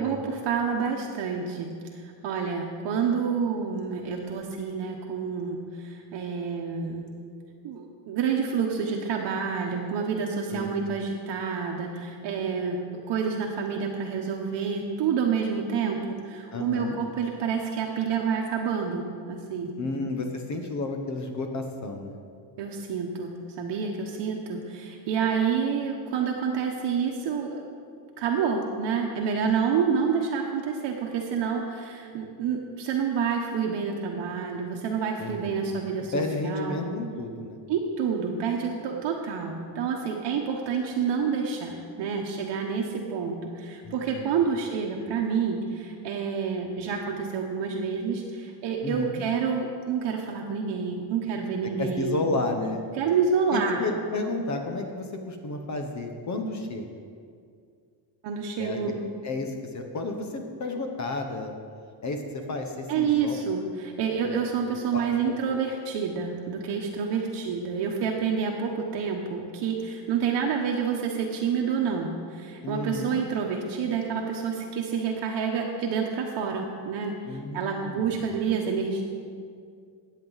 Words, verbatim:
grupo fala bastante. Olha, quando eu tô assim, né, com, eh, um grande fluxo de trabalho, com uma vida social muito agitada, eh, coisas na família para resolver, tudo ao mesmo tempo, o meu Aham. corpo ele parece que a pilha vai acabando, assim. Hum, você sente logo aquela esgotação. Eu sinto, sabia que eu sinto? E aí, quando acontece isso, acabou, né? É melhor não não deixar acontecer, porque senão n n você não vai fluir bem no trabalho, você não vai fluir bem na sua Uhum. vida Perde rendimento social, em tudo, né. em tudo, perde to total. Então, assim, é importante não deixar, né, chegar nesse ponto, porque quando chega pra mim, eh, já aconteceu algumas vezes, eh, eu Uhum. quero não quero falar com ninguém, não quero ver Você quer se ninguém, isolar, né. quero me Isso que eu ia te isolar. perguntar, como é que você costuma fazer quando chega? Quando É a ge chego é isso que você quando você tá esgotada, é isso que você faz? Você É se isola? isso. Eh, eu eu sou uma pessoa mais introvertida do que extrovertida. Eu fui aprender há pouco tempo que não tem nada a ver de você ser tímido ou não. Uma pessoa Uhum. introvertida é aquela pessoa se que se recarrega de dentro pra fora, né. Ela Hum. busca ali as energias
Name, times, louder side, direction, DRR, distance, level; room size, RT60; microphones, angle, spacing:
voice 1, 0.0-7.0 7.6-12.8 13.1-20.0 22.6-27.6 28.2-36.1 36.4-36.8 37.7-52.3 53.0-53.8 58.2-59.0 62.9-79.0, right 6 dB, 55° right, 0 dB, 1.1 m, -28 dB
voice 2, 16.5-17.0 19.8-22.2 35.2-35.7 36.1-37.6 43.8-44.3 48.8-49.2 51.6-52.8 53.5-57.0 58.6-58.9 59.2-61.5 62.0-63.4 64.2-64.4 64.7-65.6 72.6-73.2 77.2-78.3, left 2 dB, 35° left, 4 dB, 0.9 m, -32 dB
14.0 x 9.1 x 4.0 m, 2.2 s
cardioid pair, 155°, 49 cm